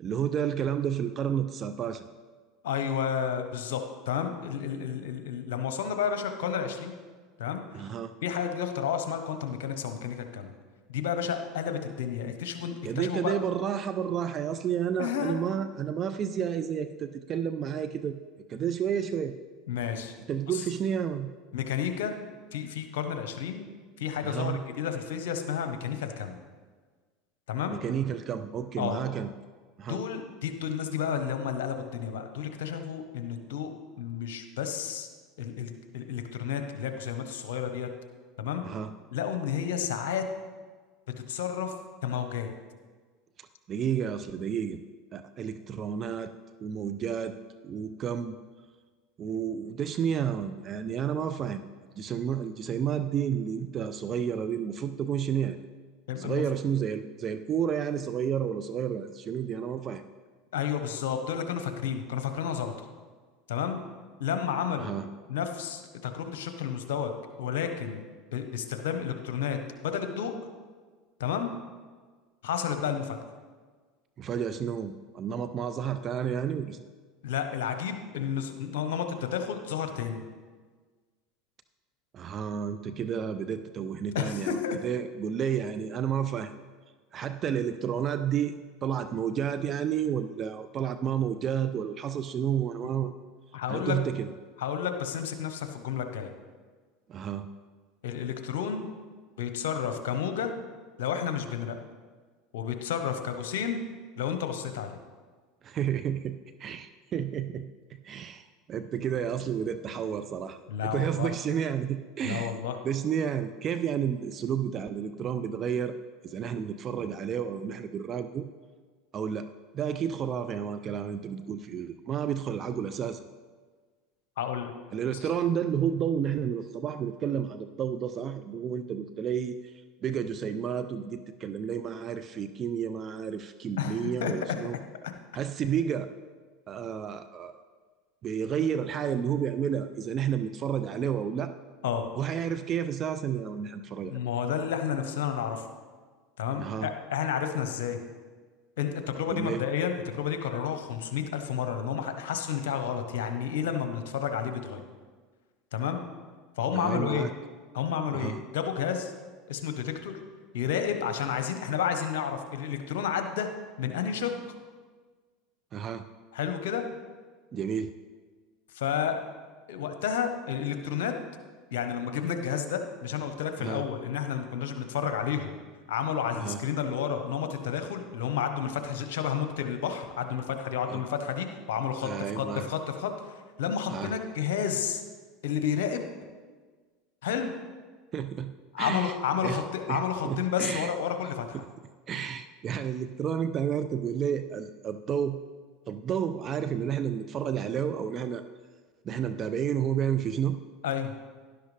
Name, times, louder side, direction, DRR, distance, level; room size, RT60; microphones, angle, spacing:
voice 1, 0.0-2.0 7.7-8.1 12.8-18.2 18.5-19.3 20.3-21.3 24.2-24.6 27.7-29.3 29.8-30.0 38.6-38.9 43.7-44.8 45.1-46.3 46.6-47.4 47.6-48.4 49.2-51.6 51.9-55.6 56.2-60.0 64.8-65.1 74.2-76.8 82.1-86.5 87.1-88.5 88.8-93.1 93.7-94.3 97.1-97.5 105.6-107.7 108.0-112.5 112.8-116.0 116.2-118.4 119.1-119.5 119.7-123.2 124.9-129.7 130.0-134.8 135.3-136.1 136.7-137.6 138.2-141.5 142.2-144.2 146.6-146.9 149.3-149.6 156.7-157.3 158.1-158.4 165.7-166.0 167.5-167.9 173.6-173.8 176.4-176.6 180.9-181.0 182.0-182.7 183.9-184.1 188.1-188.5 188.8-189.2 189.4-189.6 189.9-190.9 191.5-191.7 192.1-195.4 195.9-198.4 199.0-200.6, right 8 dB, 40° right, 11 dB, 0.5 m, -31 dB
voice 2, 2.6-6.9 7.4-7.8 8.2-10.5 10.9-13.3 15.0-15.5 19.7-20.1 21.5-22.1 22.5-23.6 24.0-26.4 27.5-27.8 28.8-29.0 29.9-33.7 34.0-35.1 35.4-37.9 38.4-38.7 39.1-40.2 41.3-41.7 42.0-42.5 56.1-56.4 60.5-62.7 63.5-63.8 64.2-64.9 65.3-67.1 67.4-68.0 68.3-70.3 71.2-71.5 72.4-73.2 77.2-80.2 84.1-84.8 93.5-94.0 94.6-96.3 98.0-98.9 99.4-100.5 101.0-101.8 102.5-103.8 104.2-105.0 110.7-111.3 112.2-112.7 124.4-124.7 125.1-125.2 133.8-134.6 141.8-142.1 144.1-145.6 146.4-148.0 148.8-154.8 155.7-156.0 156.6-157.3 157.7-159.1 159.5-160.1 160.5-163.5 163.8-164.3 166.3-166.9 168.7-169.2 169.7-171.1 171.7-175.6 175.9-183.1 183.6-185.0 185.4-186.0 187.2-187.5 188.7-191.6 200.8-201.1, left 8 dB, 80° left, 7 dB, 1.0 m, -31 dB
11.5 x 11.0 x 3.3 m, 1.5 s
hypercardioid pair, 95°, 0 cm